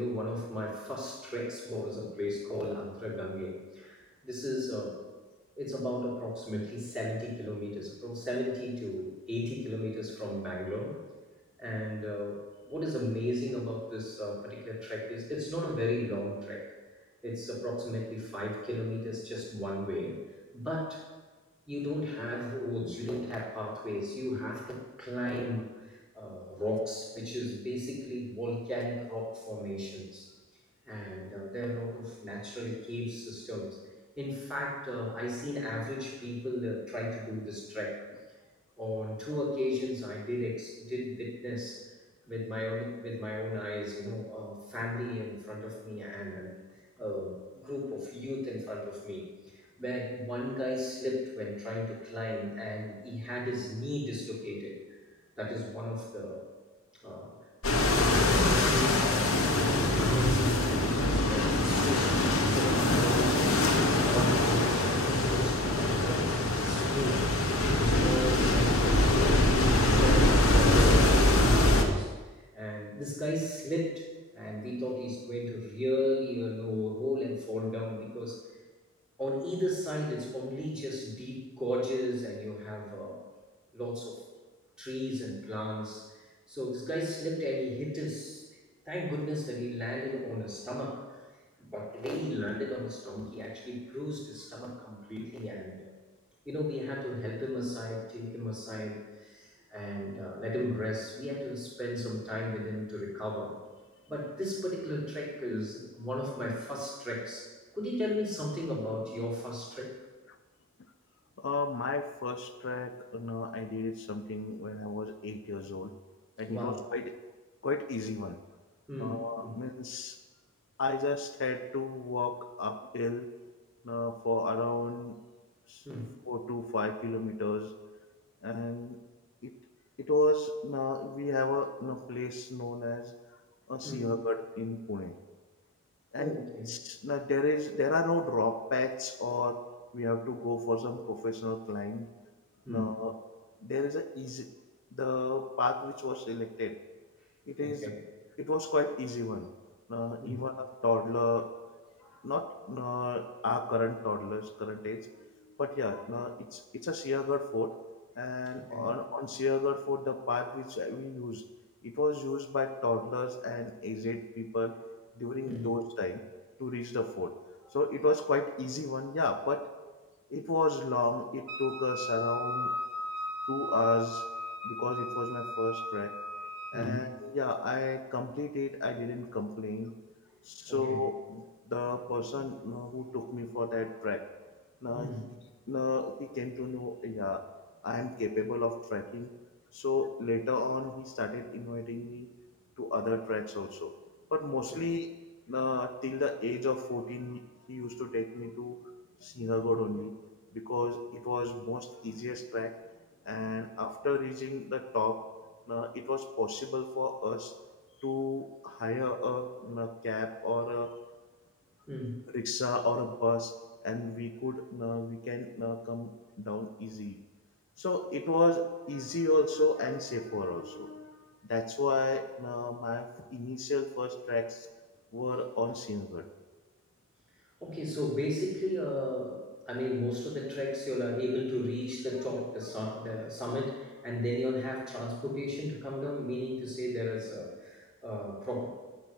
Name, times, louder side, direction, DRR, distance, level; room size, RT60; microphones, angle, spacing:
voice 1, 0.0-5.0 5.6-11.0 11.6-16.7 17.2-20.2 20.5-21.0 21.7-30.3 30.9-33.8 34.2-38.0 38.8-41.9 42.3-46.5 47.0-47.3 47.6-55.0 55.4-56.4 57.0-57.5 58.0-69.5 69.8-72.1 72.3-74.1 74.3-78.4 79.2-83.2 83.7-84.2 84.8-88.5 88.8-91.2 91.6-95.9 96.4-103.6 104.1-110.0 116.5-116.8 118.9-119.6 125.8-126.1 133.8-134.1 136.2-136.7 142.6-142.9 147.6-147.9 150.2-150.4 152.0-152.2 158.7-158.9 160.4-160.6 165.4-165.7 167.6-167.7 176.7-177.0 180.7-181.0 184.9-185.3 211.8-212.2 227.6-238.6, left 1 dB, 5° right, -5 dB, 4.5 m, -35 dB
sound 1, 57.6-71.8, left 1 dB, 85° left, 2.2 m, -24 dB
voice 2, 111.4-115.9 116.4-117.0 117.6-118.4 119.0-120.2 120.8-123.3 123.8-125.1 125.7-125.8 126.3-127.7 128.4-129.0 129.4-129.5 130.1-133.1 133.7-135.1 136.1-136.3 136.7-139.6 139.9-142.1 142.7-143.1 143.6-144.5 145.0-146.8 147.5-147.8 148.4-149.5 149.9-151.5 152.2-155.0 155.6-157.7 158.2-161.4 161.8-164.7 165.2-166.2 166.6-167.3 167.7-169.6 170.3-172.7 173.5-174.2 174.6-176.1 176.7-179.9 180.5-184.2 184.8-185.1 185.7-187.4 187.8-189.3 189.7-192.3 192.8-193.9 194.3-195.1 195.5-197.4 197.7-198.8 199.2-200.1 200.5-202.7 203.3-205.2 205.7-207.5 208.0-210.9 212.3-213.5 213.8-216.1 216.4-217.1 217.8-221.2 221.5-224.7 225.1-226.2 232.8-232.9, left 3 dB, 60° left, 9 dB, 0.7 m, -32 dB
Wind instrument woodwind instrument, 171.5-176.8, left 1 dB, 60° right, 4.7 m, -37 dB
13.5 x 10.5 x 8.0 m, 1.3 s
head